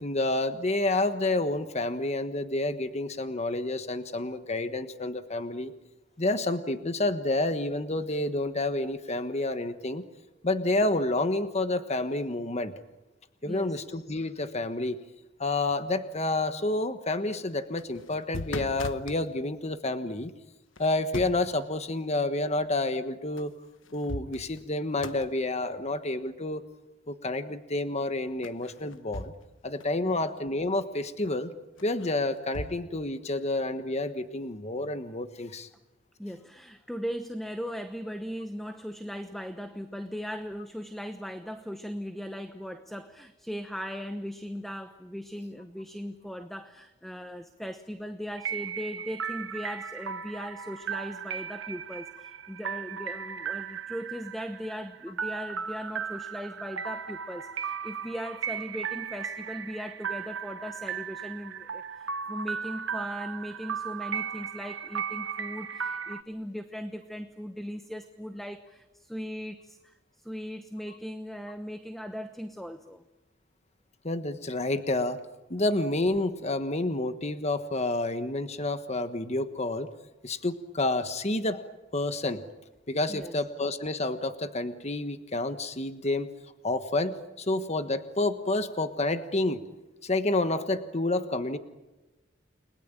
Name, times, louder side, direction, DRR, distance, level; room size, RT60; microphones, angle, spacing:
voice 1, 0.0-5.7 6.2-10.0 10.4-12.7 13.4-15.0 15.4-20.3 20.8-23.6 23.9-26.6 27.1-29.3 29.6-31.5 31.8-35.7 74.0-75.2 75.5-79.9 80.2-81.6 81.9-82.4 82.9-86.3 86.6-89.6 90.0-91.6, left 2 dB, 35° left, 9 dB, 1.3 m, -29 dB
voice 2, 13.4-13.8 30.0-30.2 36.2-69.9 70.2-73.0 83.1-83.3, equal, ahead, 8 dB, 1.0 m, -38 dB
sound 1, 17.6-19.2 20.8-21.6 23.4-23.5 23.8-24.7 25.0-25.3 28.4-29.6 29.8-29.9 31.8-32.8, left 2 dB, 85° left, 1.2 m, -39 dB
sound 2, 48.4-66.2, right 7 dB, 85° right, 1.2 m, -36 dB
30.0 x 21.0 x 8.9 m, 1.0 s
head